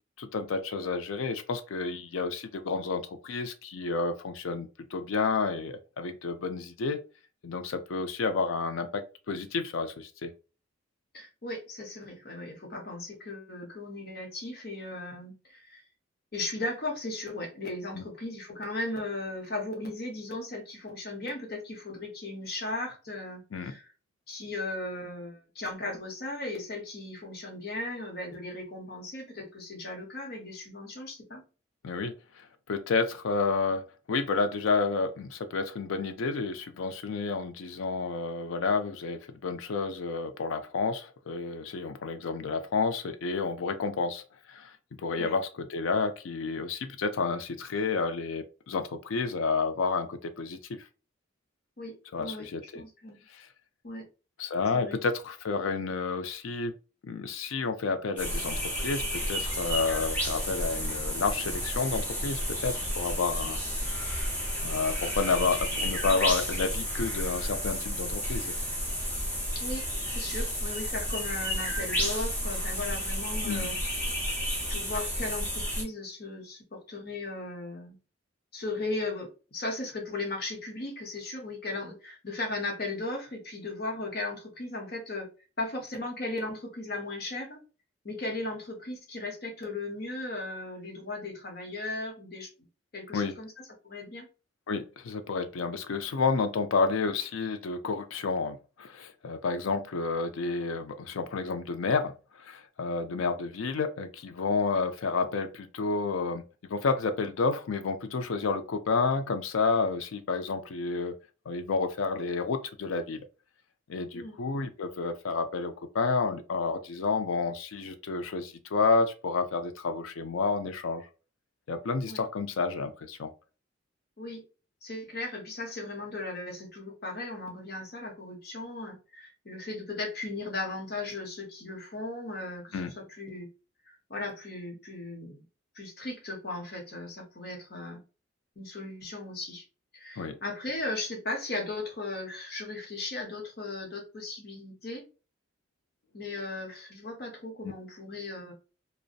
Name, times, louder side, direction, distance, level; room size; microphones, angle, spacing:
voice 1, 0.2-7.0 7.4-10.3 17.9-18.0 23.5-23.7 31.8-32.1 32.7-33.8 34.1-44.2 44.5-44.7 45.0-50.8 52.1-52.8 53.3-53.5 54.4-56.7 57.0-63.6 64.0-64.2 64.6-68.6 73.4-73.7 93.1-93.3 94.7-106.4 106.7-111.1 111.5-113.2 113.9-121.1 121.7-123.3 132.7-132.9 140.2-140.4 147.6-147.7, left 4 dB, 80° left, 0.4 m, -30 dB
voice 2, 11.1-15.8 16.3-23.8 24.3-31.5 45.2-45.3 51.8-52.5 52.7-53.2 53.8-54.1 54.7-55.0 69.5-73.8 74.7-78.0 78.5-85.3 85.6-87.6 88.0-92.5 92.9-94.3 114.1-114.4 122.1-122.2 124.2-124.4 124.8-133.5 133.9-135.4 135.7-138.0 138.6-139.6 139.9-145.1 146.1-148.5, left 2 dB, 50° left, 0.8 m, -37 dB
sound 1, 58.2-75.8, equal, 10° left, 0.7 m, -31 dB
2.6 x 2.1 x 2.4 m
head